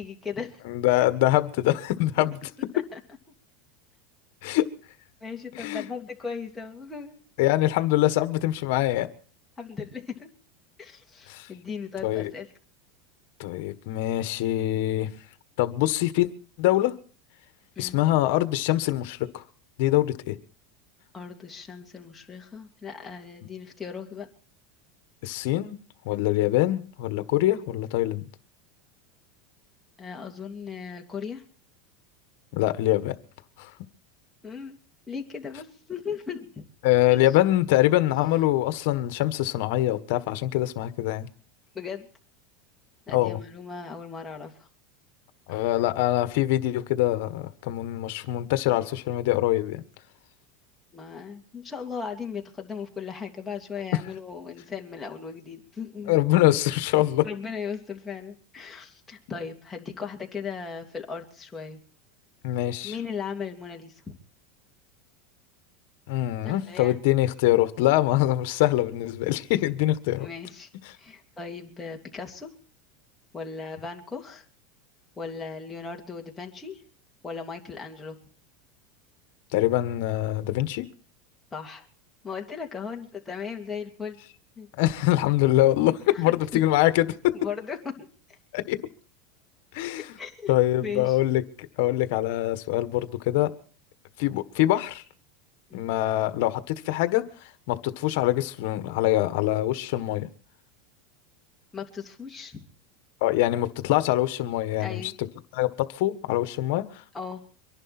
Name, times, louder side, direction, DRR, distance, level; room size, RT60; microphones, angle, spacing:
voice 1, 0.0-0.6 2.2-2.3 2.9-3.0 5.2-7.2 9.6-10.3 10.8-12.5 17.8-18.0 21.1-24.3 30.0-31.4 34.4-34.8 35.1-36.6 37.1-37.3 38.1-38.2 41.7-42.1 43.1-44.7 45.5-45.6 50.9-56.2 57.2-61.8 62.8-64.1 66.4-67.0 70.2-70.7 70.9-72.5 73.3-74.4 75.2-76.8 77.2-78.2 81.5-81.9 82.2-84.2 84.6-84.7 86.1-86.6 87.4-88.4 90.2-91.2 95.7-95.9 101.7-102.6 104.8-105.1 107.1-107.4, left 6 dB, 15° left, 1 dB, 2.7 m, -37 dB
voice 2, 0.6-2.3 4.4-4.6 5.5-5.9 7.4-9.1 11.3-11.5 12.0-12.3 13.4-15.1 15.6-16.3 16.6-16.9 17.8-19.4 19.8-20.4 25.2-25.8 26.0-28.2 32.5-33.1 33.6-33.7 36.8-41.3 43.1-43.4 45.5-49.8 56.1-57.2 62.4-62.9 66.1-70.3 79.5-80.8 84.8-87.1 88.5-88.8 89.7-90.1 90.5-93.5 94.2-95.0 95.7-97.2 97.7-100.3 103.2-105.1 105.5-107.0, left 15 dB, 65° left, 11 dB, 1.5 m, -24 dB
25.0 x 11.0 x 4.4 m, 0.43 s
supercardioid pair, 140°, 0 cm